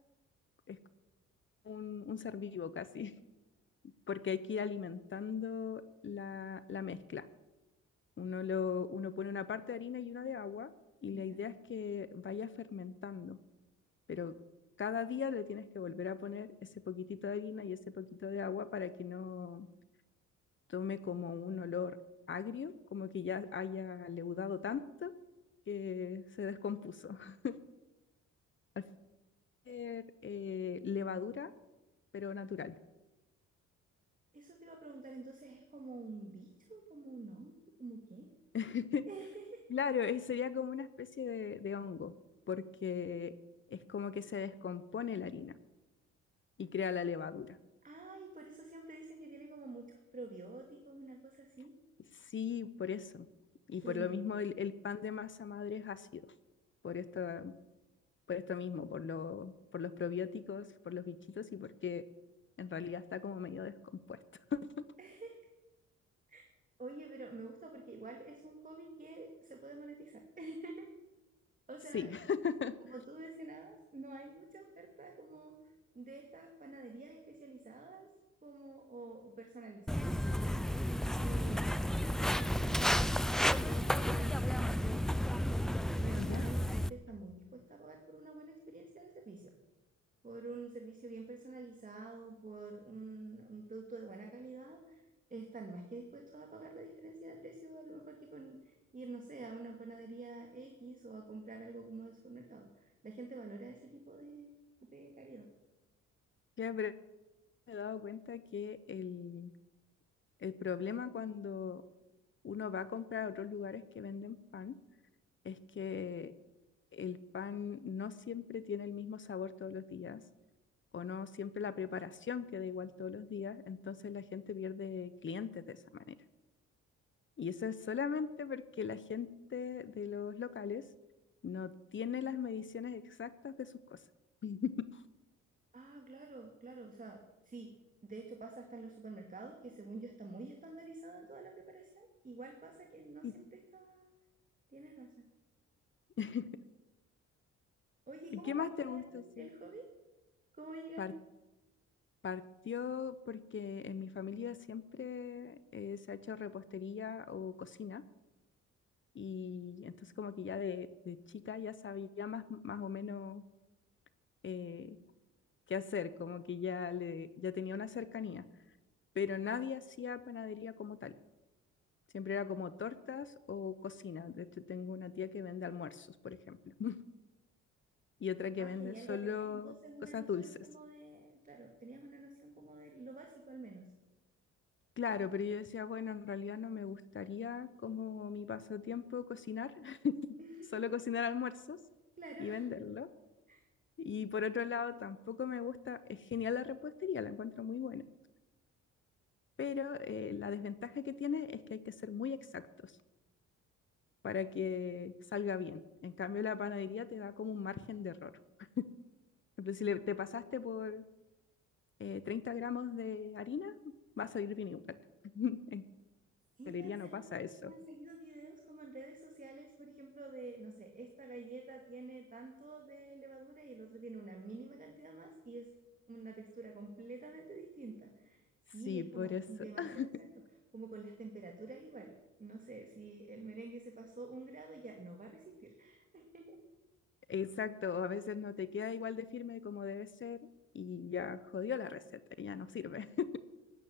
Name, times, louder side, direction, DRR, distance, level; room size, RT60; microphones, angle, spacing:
voice 1, 1.6-3.1 4.1-7.3 8.2-10.7 11.0-13.4 14.1-14.4 14.8-19.7 20.7-22.0 22.3-25.2 25.7-27.6 28.8-28.9 29.7-31.5 32.1-32.7 38.5-39.1 39.7-42.1 42.5-43.3 43.7-45.5 46.6-47.6 52.1-53.3 53.7-56.3 56.8-57.5 58.3-62.1 62.6-64.2 64.5-64.8 71.9-72.8 86.2-86.5 106.6-106.9 107.7-109.5 110.4-111.8 112.4-114.8 115.4-116.3 116.9-120.2 120.9-126.2 127.4-130.9 131.4-134.0 134.4-135.0 143.2-143.3 146.2-146.6 148.3-149.5 151.0-151.1 152.2-158.0 159.1-163.4 164.4-165.0 165.7-168.4 169.1-171.1 172.1-177.0 178.2-179.7 180.1-180.6 185.0-190.4 190.7-191.8 192.4-193.1 194.0-198.1 199.6-202.9 204.2-208.3 208.8-208.9 209.6-211.0 212.0-213.8 214.2-215.0 215.3-215.8 216.7-217.7 228.9-230.1 237.3-240.5 240.7-243.4, left 7 dB, 40° left, 16 dB, 0.9 m, -39 dB
voice 2, 34.3-37.5 37.8-38.3 39.1-39.6 47.8-51.7 53.7-54.3 65.0-65.4 66.3-66.4 66.8-70.9 71.7-72.1 72.9-78.1 78.4-81.7 82.4-83.3 83.6-85.0 85.9-89.5 90.2-104.6 104.9-105.5 135.7-137.7 138.0-144.1 144.7-145.1 148.1-149.9 150.5-151.0 178.6-183.9 190.4-190.8 192.2-192.7 193.5-193.7 216.6-225.7 226.1-230.3 230.7-236.6, right 3 dB, 25° right, 2 dB, 2.5 m, -49 dB
Walk footsteps, 79.9-86.9, equal, ahead, 0.5 m, -32 dB
16.5 x 11.0 x 7.3 m, 1.0 s
cardioid pair, 90°, 30 cm